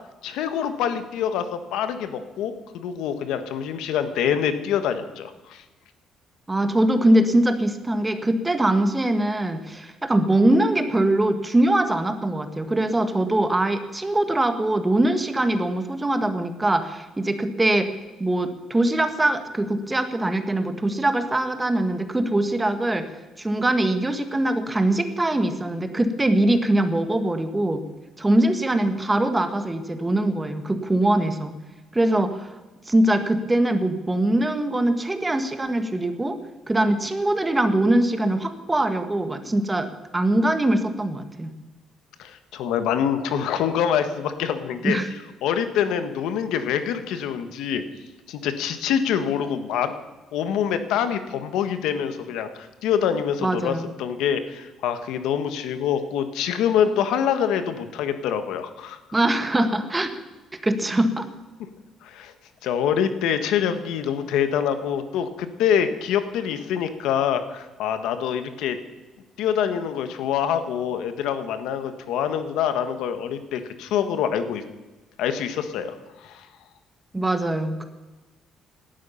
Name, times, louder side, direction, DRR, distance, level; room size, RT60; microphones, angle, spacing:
voice 1, 0.2-5.6 42.2-45.0 45.4-47.8 48.3-49.9 50.3-59.0 62.0-62.3 62.6-68.8 69.4-74.6 75.2-75.9 76.2-76.5, left 8 dB, 85° left, 9 dB, 1.6 m, -25 dB
voice 2, 6.5-17.9 18.2-23.1 23.4-27.8 28.2-31.6 31.9-32.6 32.9-36.4 36.7-41.5 44.8-45.1 53.4-53.8 59.1-60.2 60.5-61.3 77.1-77.8, right 1 dB, 15° right, 8 dB, 1.5 m, -22 dB
18.5 x 12.5 x 5.8 m, 1.1 s
cardioid pair, 130°, 0 cm